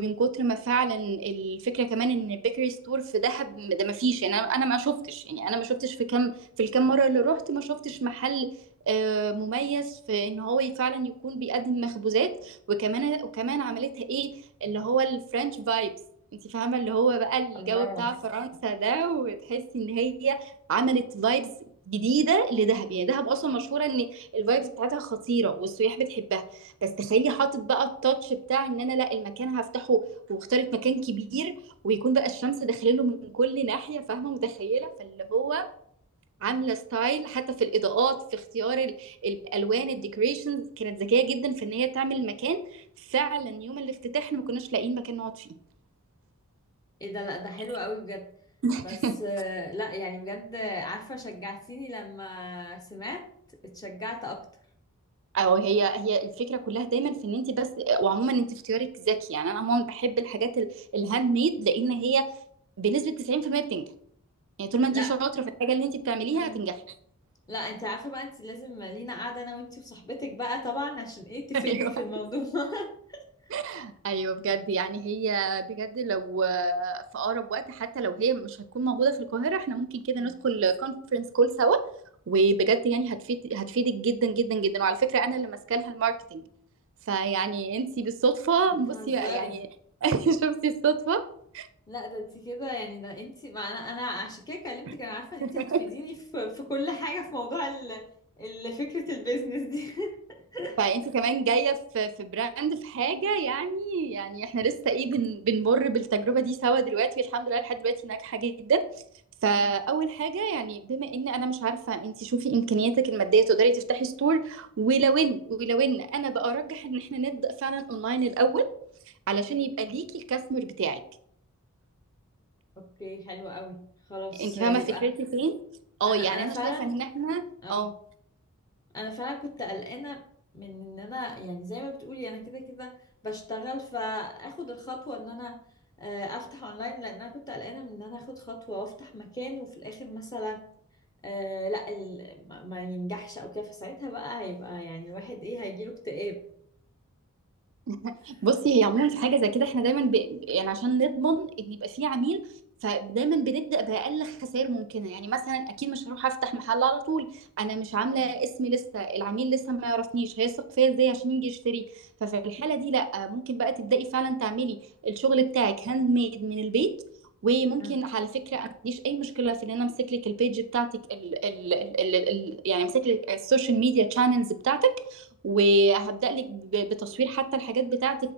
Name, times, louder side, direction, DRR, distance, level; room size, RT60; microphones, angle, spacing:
voice 1, 0.0-8.5 8.9-14.3 14.6-15.9 16.3-21.5 21.9-30.0 30.3-31.5 31.8-35.7 36.4-42.6 43.1-45.5 48.6-49.2 55.3-60.7 60.9-62.3 62.8-63.9 64.6-66.8 71.5-71.9 73.5-81.8 82.3-86.5 87.1-89.7 90.0-91.2 91.5-91.7 95.4-95.8 100.8-108.8 109.4-118.7 119.3-121.0 124.4-125.6 126.0-127.9 147.9-152.4 152.8-157.3 157.6-161.8 162.2-164.8 165.0-166.9 167.4-178.2, right 5 dB, 55° right, 12 dB, 0.4 m, -26 dB
voice 2, 17.5-18.1 47.0-48.2 48.8-53.2 53.6-54.4 64.9-65.1 66.3-66.6 67.5-73.2 80.2-80.3 88.7-89.6 91.9-98.1 98.4-100.8 109.5-109.7 122.8-123.8 124.1-125.0 126.1-126.9 127.6-127.9 128.9-130.2 130.5-133.0 133.2-135.6 136.0-140.7 141.2-146.4 158.1-158.3 167.8-167.9, left 1 dB, 15° left, 3 dB, 1.0 m, -36 dB
7.6 x 3.6 x 4.4 m, 0.65 s
head